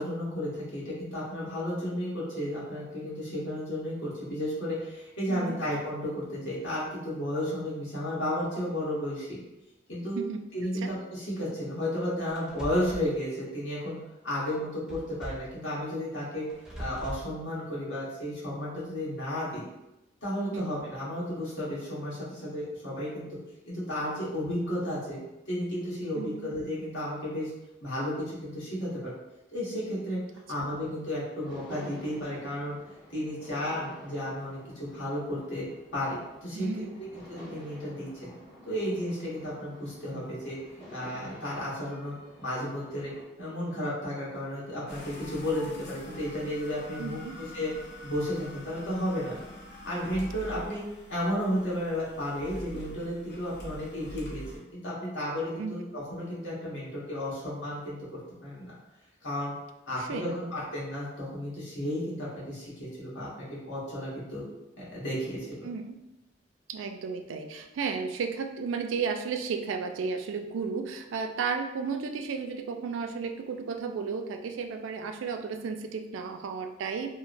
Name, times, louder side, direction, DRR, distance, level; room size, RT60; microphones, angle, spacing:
voice 1, 0.0-9.4 9.9-10.2 10.5-14.0 14.2-16.5 16.8-19.6 20.2-23.3 23.7-25.2 25.5-27.5 27.8-29.1 29.5-30.2 30.5-32.8 33.1-35.7 35.9-36.7 37.0-38.3 38.6-40.6 40.9-47.7 48.0-49.4 49.8-50.8 51.1-58.7 59.2-59.5 59.9-64.4 64.8-65.7, left 1 dB, 75° left, -8 dB, 1.2 m, -33 dB
voice 2, 5.3-5.6 10.2-10.4 10.8-10.9 20.5-20.7 26.2-26.5 30.6-30.7 36.5-36.9 47.0-47.4 55.6-55.7 60.0-60.3 65.6-66.0 66.7-77.1, right 5 dB, 85° right, 7 dB, 0.3 m, -33 dB
sound 1, 12.3-13.1 14.9-15.6 16.5-17.3, equal, 5° right, 0.4 m, -40 dB
sound 2, 31.4-43.2, equal, 25° left, 0.9 m, -50 dB
sound 3, 44.9-54.6, left 1 dB, 60° left, 0.6 m, -45 dB
2.9 x 2.1 x 2.5 m, 0.96 s
head